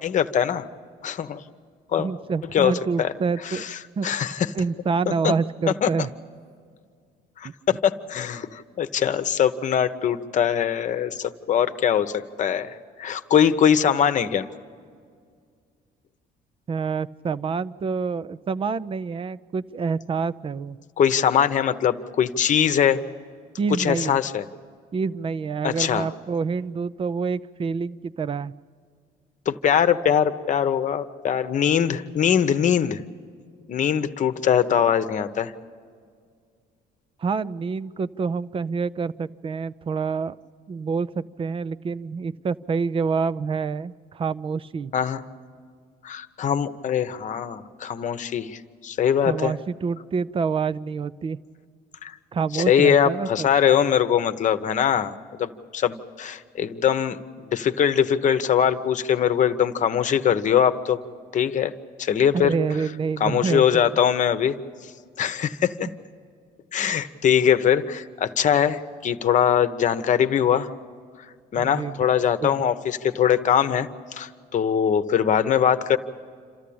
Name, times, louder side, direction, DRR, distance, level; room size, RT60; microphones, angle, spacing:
voice 1, 0.0-0.7 1.0-1.4 1.9-2.1 2.5-2.7 3.0-3.1 3.4-4.5 5.2-5.3 5.8-5.9 7.4-14.5 21.0-23.0 23.8-24.4 25.6-26.1 29.5-33.0 33.7-35.5 44.9-45.2 46.0-49.5 52.0-52.2 52.5-61.0 61.3-61.7 62.0-62.5 63.2-64.6 64.8-64.9 65.2-65.8 66.7-70.7 71.5-76.0, left 8 dB, 45° left, 10 dB, 0.9 m, -22 dB
voice 2, 2.0-3.7 4.0-6.1 7.4-7.5 16.7-20.8 23.6-24.2 24.9-28.5 37.2-40.4 40.7-44.9 49.2-51.4 52.3-53.5 62.3-63.9 71.6-72.1 72.4-72.7, right 5 dB, 30° right, 16 dB, 0.5 m, -27 dB
28.0 x 13.5 x 8.7 m, 2.1 s
cardioid pair, 110°, 17 cm